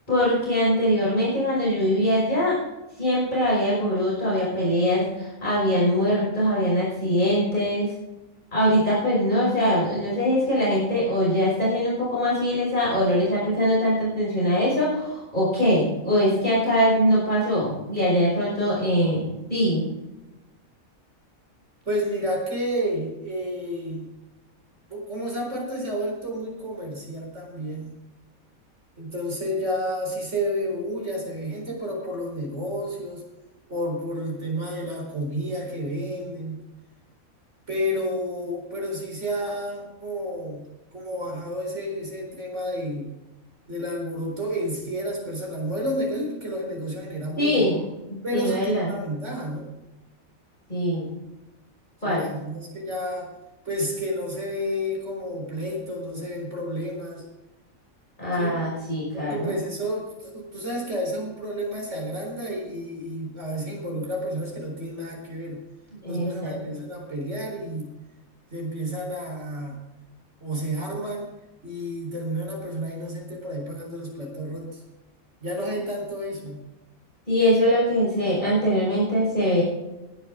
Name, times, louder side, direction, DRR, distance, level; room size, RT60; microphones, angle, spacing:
voice 1, 0.1-2.6 3.0-7.9 8.5-19.2 19.5-19.9 47.4-47.8 48.1-48.9 50.7-51.1 52.0-52.2 58.2-59.5 66.0-66.5 77.3-79.6, equal, 35° left, -7 dB, 5.4 m, -22 dB
voice 2, 21.8-24.1 24.9-27.9 29.0-33.2 33.7-36.6 37.7-40.6 40.9-43.1 43.7-47.7 48.2-49.7 52.0-53.3 53.6-57.2 58.3-58.6 59.1-65.6 66.1-67.9 68.5-69.8 70.4-71.3 71.6-74.8 75.4-76.6, equal, 55° right, -1 dB, 4.5 m, -30 dB
20.0 x 10.5 x 3.7 m, 1.0 s
omnidirectional pair, 1.5 m